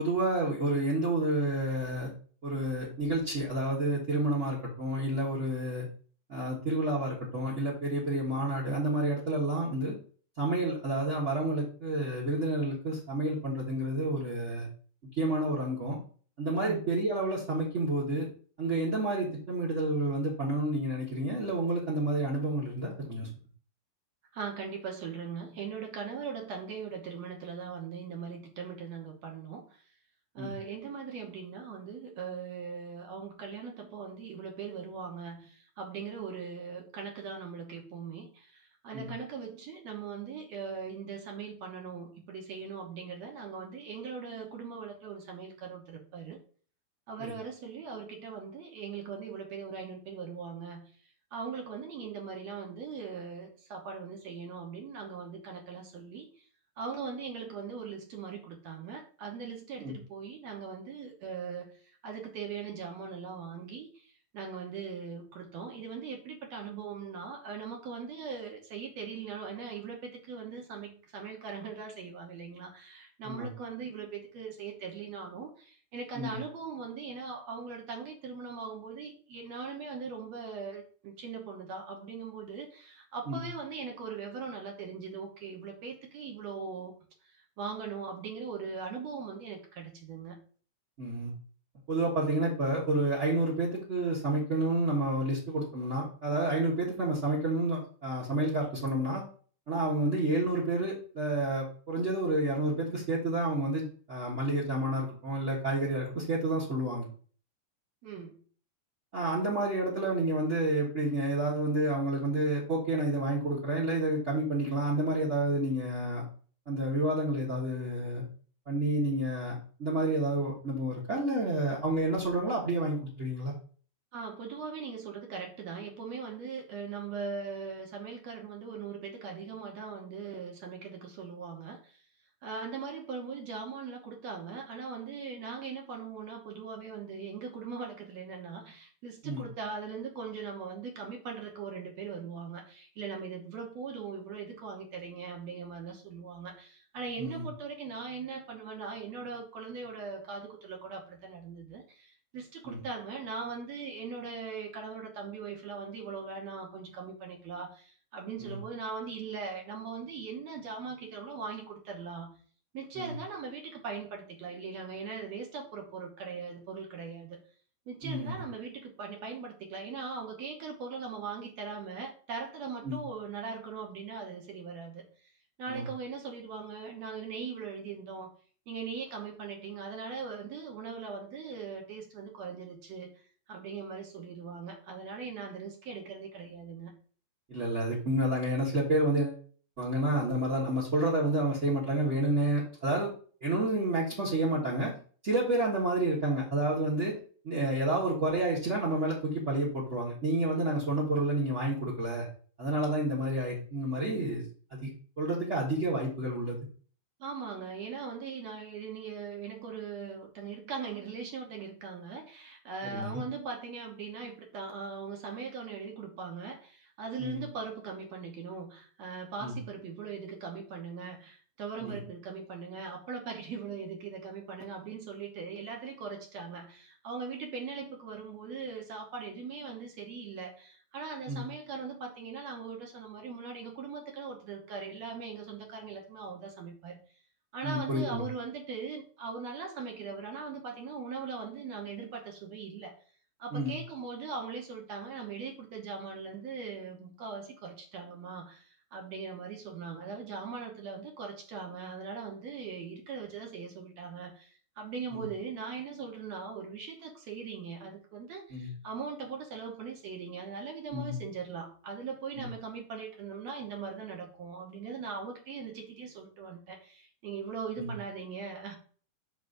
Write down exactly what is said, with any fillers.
பொதுவா ஒரு எந்த ஒரு ஒரு நிகழ்ச்சி, அதாவது திருமணமா இருக்கட்டும், இல்ல ஒரு அ திருவிழாவா இருக்கட்டும், இல்ல பெரிய பெரிய மாநாடு அந்த மாரி இடத்துலலாம் வந்து சமையல், அதாவது வரவங்களுக்கு விருந்தினர்களுக்கு சமையல் பண்றதுங்கிறது ஒரு முக்கியமான ஒரு அங்கம். அந்த மாரி பெரிய அளவுல சமைக்கும்போது, அங்க எந்த மாரி திட்டமிடுதல்கள் வந்து பண்ணணும்னு நீங்க நினைக்கிறீங்க? இல்ல உங்களுக்கு அந்த மாரி அனுபவங்கள் இருந்தா அத கொஞ்சம் சொல்லுங்க. ஆ கண்டிப்பா சொல்றேங்க. என்னோட கணவரோட தங்கையோட திருமணத்தில தான் வந்து இந்த மாரி திட்டமிட்டு நாங்க பண்ணோம். அ ம். எந்த மாதிரி அப்டின்னா வந்து, அ அவங்க கல்யாணத்தப்போ வந்து இவ்வளோ பேர் வருவாங்க, அப்படிங்கிற ஒரு கணக்கு தான் நம்மளுக்கு எப்பவுமே. அந்த ம். கணக்க வச்சு நம்ம வந்து அ இந்த சமையல் பண்ணணும், இப்படி செய்யணும் அப்படிங்கிறத நாங்க வந்து எங்களோட குடும்ப வழக்குல ஒரு சமையல்காரர் ஒருத்தர் இருப்பாரு. அவர சரிங்க. வர சொல்லி அவர்கிட்ட வந்து எங்களுக்கு வந்து இவ்வளோ பேர் ஒரு ஐநூறு பேர் வருவாங்க. அவங்களுக்கு வந்து நீங்க இந்த மாரிலாம் வந்து சாப்பாடு வந்து செய்யணும் அப்படின்னு நாங்க வந்து கணக்கெல்லாம் சொல்லி, அவங்க வந்து எங்களுக்கு வந்து ஒரு லிஸ்ட் மாரி குடுத்தாங்க. அந்த லிஸ்ட்ட ம். எடுத்துட்டு போயி நாங்க வந்து அ அதுக்கு தேவையான ஜாமானெல்லாம் வாங்கி, நாங்க வந்து குடுத்தோம். இது வந்து எப்படிப்பட்ட அனுபவம்னா, அ நமக்கு வந்து செய்ய தெரியலனாலும் ஏன்னா இவ்வளோ பேத்துக்கு வந்து சமைக் சமையல்காரங்க தான் செய்வாங்க இல்லைங்களா? ஆமா. நம்மளுக்கு வந்து இவ்வளோ பேத்துக்கு செய்ய தெரியலினாலும், எனக்கு அந்த ம். அனுபவம் வந்து ஏன்னா அவங்களோட தங்கை திருமணம் ஆகும்போது, எ நானுமே வந்து ரொம்ப சின்ன பொண்ணு தான். அப்படிங்கும்போது, ம். அப்பவே வந்து எனக்கு ஒரு விவரம் நல்லா தெரிஞ்சது. ஓகே இவ்வளோ பேத்துக்கு இவ்வளோ வாங்கணும் அப்படிங்கிற ஒரு அனுபவம் வந்து எனக்கு கிடைச்சதுங்க. ம். பொதுவா பார்த்தீங்கன்னா, இப்ப ஒரு ஐநூறு பேத்துக்கு சமைக்கணும்னு நம்ம ஒரு லிஸ்ட் குடுத்தோம்னா, அதாவது ஐநூறு பேத்துக்கு நம்ம சமைக்கணும்னு அ சமையல்கார்ட்ட சொன்னோம்னா, ஆனா அவங்க வந்து எழுநூறு பேரு, இல்ல குறைஞ்சது ஒரு இருநூறு பேத்துக்கு சேர்த்து தான் அவங்க வந்து அ மளிகை ஜாமானா இருக்கட்டும், இல்ல காய்கறியா இருக்கட்டும் சேர்த்து தான் சொல்லுவாங்க. ம். அ அந்த மாரி இடத்துல நீங்க வந்து எப்படிங்க? ஏதாவது வந்து அவங்களுக்கு வந்து ஓகே நான் இத வாங்கி குடுக்குறேன், இல்ல இத கம்மி பண்ணிக்கலாம். அந்த மாரி ஏதாவது நீங்க அந்த விவாதங்கள் ஏதாவது பண்ணி நீங்க இந்த மாதிரி ஏதாவது அனுபவம் இருக்கா? இல்ல அவங்க என்ன சொல்றாங்களோ அப்படியே வாங்கி குடுத்துருவீங்களா? ஆ பொதுவாவே நீங்க சொல்றது கரெக்ட் தான். எப்பவுமே வந்து அ நம்ப சமையல்காரர் வந்து ஒரு நூறு பேத்துக்கு அதிகமா தான் வந்து சமைக்கிறதுக்கு சொல்லுவாங்க. அ அந்த மாரி பண்ணும்போது ஜாமான்லாம் குடுத்தாங்க. ஆனா வந்து நாங்க என்ன பண்ணுவோம்னா, பொதுவாவே வந்து எங்க குடும்ப வழக்கத்துல என்னன்னா, லிஸ்ட் ம். குடுத்தா அதுலருந்து கொஞ்சம் நம்ம வந்து கம்மி பண்றதுக்கு ஒரு ரெண்டு பேர் வருவாங்க. இல்ல நம்ம இது இவ்ளோ போதும், இவ்ளோ எதுக்கு வாங்கி தர்றீங்க? அப்படிங்கிற மாரிலாம் சொல்லுவாங்க. ஆனா என்ன ம். பொறுத்தவரைக்கும் நான் என்ன பண்ணுவேன்னா, என்னோட குழந்தையோட காது குத்துல கூட அப்படித்தான் நடந்தது. லிஸ்ட் ம். குடுத்தாங்க. நான் வந்து என்னோட கணவரோட தம்பி ஒய்ஃப்லாம் வந்து "இவ்வளோ வேணாம், கொஞ்சம் கம்மி பண்ணிக்கலாம்." அப்படின்னு ம். சொல்லும்போது, நான் வந்து "இல்ல, நம்ம வந்து என்ன ஜாமான் கேட்கிறோமோ வாங்கி குடுத்துரலாம். மிச்சம் ம். இருந்தா நம்ம வீட்டுக்கு பயன்படுத்திக்கலாம்." இல்லையாங்க? ஏன்னா இது வேஸ்ட்டா போற பொருட் கிடையாது பொருள் கிடையாது. மிச்சம் இருந்தா ம். நம்ம வீட்டுக்கு பண் பயன்படுத்திக்கலாம். ஏன்னா, அவங்க கேட்கிற பொருள நம்ம வாங்கி தராம, தரத்தில ம். மட்டும் நல்லா இருக்கணும் அப்டின்னா, அது சரி வராது. ஓ! நாளைக்கு அவங்க என்ன சொல்லிருவாங்க, "நாங்க நெய் இவ்வளோ எழுதியிருந்தோம். நீங்க நெய்ய கம்மி பண்ணிட்டீங்க. அதனால வந்து உணவுல வந்து டேஸ்ட் வந்து குறைஞ்சிருச்சு." அப்படிங்கிற மாரி சொல்லிருவாங்க. அதனால நான் அந்த ரிஸ்க் எடுக்கிறதே கிடையாதுங்க. இல்ல, இல்ல. அதுக்கு உண்மதாங்க. ஏன்னா சில பேர் வந்து வாங்கன்னா, அந்த மாரி தான் நம்ம சொல்றத வந்து அவங்க செய்ய மாட்டாங்க. வேணும்னே அதாவது வேணும்னு மேக்ஸிமம் செய்ய மாட்டாங்க. சில பேர் அந்த மாதிரி இருக்காங்க. அதாவது வந்து எ ஏதாவது ஒரு குறையாயிருச்சுன்னா, நம்ம மேல தூக்கி பழிய போட்டுருவாங்க. நீங்க வந்து நாங்க சொன்ன பொருள நீங்க வாங்கி குடுக்கல. அதனால தான் இந்த மாரி ஆயிடுச்சு. இந்த மாரி அதி சொல்றதுக்கு அதிக வாய்ப்புகள் உள்ளது. ஆமாங்க. ஏன்னா வந்து நான் இது நீங்க எனக்கு ஒரு ஒருத்தங்க இருக்காங்க. எங்க ரிலேஷனே ஒருத்தங்க இருக்காங்க. அ சரிங்க. அவங்க வந்து பார்த்தீங்க அப்டின்னா இப்படித்தான். அ அவங்க சமையல் கவனம் எழுதி குடுப்பாங்க. ம். அதிலிருந்து பருப்பு கம்மி பண்ணிக்கணும். அ பாசி ம். பருப்பு இவ்வளோ எதுக்கு கம்மி பண்ணுங்க. துவரம் ம். பருப்பு இது கம்மி பண்ணுங்க. அப்பள பாக்கெட் இவ்வளோ எதுக்கு இத கம்மி பண்ணுங்க அப்படின்னு சொல்லிட்டு எல்லாத்துலயும் குறைச்சுட்டாங்க. அவங்க வீட்டு பெண் அழைப்புக்கு வரும்போது சாப்பாடு எதுவுமே வந்து சரியில்ல. ஆனா அந்த ம். சமையல்காரர் வந்து பார்த்தீங்கன்னா, நான் உங்ககிட்ட சொன்ன மாரி முன்னாடி எங்க குடும்பத்துக்குன்னு ஒருத்தர் இருக்காரு. எல்லாமே எங்க சொந்தக்காரங்க எல்லாத்துக்குமே அவர் தான் சமைப்பாரு. ஆனா ம். வந்து புரியுதுங்க. அவரு வந்துட்டு அவர் நல்லா சமைக்கிறவரு. ஆனா வந்து பார்த்தீங்கன்னா, உணவுல வந்து நாங்க எதிர்பார்த்த சுவை இல்ல. அப்ப ம். கேட்கும்போது அவங்களே சொல்ட்டாங்க, "நம்ம எழுதி குடுத்த ஜாமான்லருந்து முக்காவாசி குறைச்சுட்டாங்கம்மா." அப்படிங்கிற மாரி சொன்னாங்க. அதாவது ஜாமானத்துல வந்து குறைச்சுட்டாங்க. அதனால வந்து இருக்கிறத வச்சு தான் செய்ய சொல்ட்டாங்க. ம். அப்படிங்கும்போது நான் என்ன சொல்றேன்னா, ஒரு விஷயத்த செய்றீங்க. அதுக்கு வந்து ம். அமௌண்ட்ட போட்டு செலவு பண்ணி செய்றீங்க. அது நல்ல விதமாவே ம். செஞ்சிரலாம். அதுல போய் ம். நம்ம கம்மி பண்ணிட்டு இருந்தோம்னா, இந்த மாரி தான் நடக்கும். அப்படிங்கிறது நான் அவங்ககிட்டயே அந்த சித்திட்டயே சொல்லிட்டு வந்துட்டேன். நீங்க இவ்வளோ இது ம். பண்ணாதீங்க.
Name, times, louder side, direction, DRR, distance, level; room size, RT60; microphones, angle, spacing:
voice 1, 0.0-2.1 2.4-5.8 6.3-10.0 10.4-14.7 15.2-16.0 16.4-18.3 18.6-23.3 30.4-30.5 38.9-39.1 47.2-47.3 59.8-59.9 73.2-73.5 76.2-76.4 83.3-83.4 91.0-91.3 91.9-99.2 99.7-107.1 109.1-116.2 116.7-118.3 118.7-123.5 139.2-139.4 147.2-147.5 152.6-152.8 158.4-158.6 162.9-163.1 168.0-168.3 172.8-173.0 175.7-175.8 187.5-189.4 189.8-193.1 193.4-194.9 195.2-197.1 197.4-202.2 202.6-204.4 204.7-204.9 205.2-206.6 212.8-213.1 217.2-217.4 219.4-219.6 221.8-222.0 231.3-231.4 237.6-238.2 243.5-243.7 255.1-255.3 258.5-258.7 260.9-261.2 262.4-262.5 267.8-267.9, right 1 dB, 35° right, -7 dB, 1.1 m, -30 dB
voice 2, 16.6-16.9 24.3-29.8 30.4-46.4 47.1-50.8 51.3-56.5 56.8-86.9 87.2-90.4 108.0-108.4 124.1-132.0 132.4-162.4 162.7-167.4 167.9-175.1 175.6-178.3 178.7-183.1 183.5-186.9 207.2-237.0 237.5-243.0 243.4-268.8, right 5 dB, 65° right, 1 dB, 2.2 m, -40 dB
7.9 x 6.2 x 2.6 m, 0.43 s
omnidirectional pair, 3.6 m